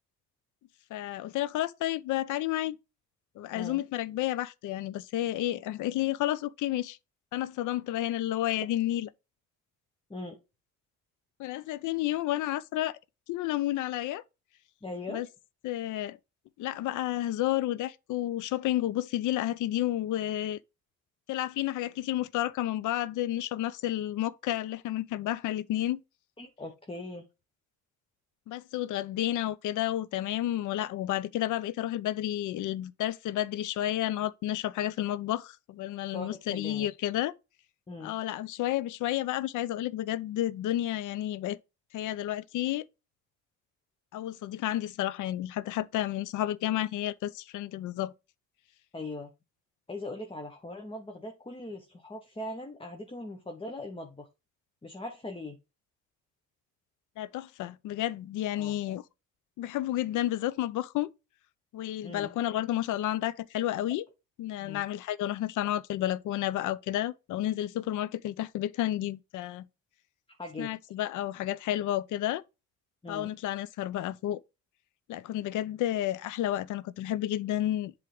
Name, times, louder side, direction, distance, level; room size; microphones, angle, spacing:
voice 1, 0.9-2.8 3.4-7.0 7.3-9.1 11.4-13.0 13.3-14.2 15.1-15.3 15.6-16.2 16.6-20.6 21.3-26.0 28.5-37.3 38.0-41.6 41.9-42.8 44.1-48.1 57.2-59.0 59.6-61.1 61.7-64.0 64.4-69.7 70.6-72.4 73.1-74.4 75.1-77.9, left 13 dB, 85° left, 0.6 m, -31 dB
voice 2, 14.8-15.2 26.4-27.3 36.1-36.9 37.9-38.1 48.9-49.3 49.9-54.3 54.8-55.6 58.6-58.8 62.0-62.3 64.6-64.8 70.4-70.7 73.0-73.3, left 2 dB, 20° left, 1.2 m, -40 dB
7.7 x 3.7 x 3.5 m
cardioid pair, 90°, 30 cm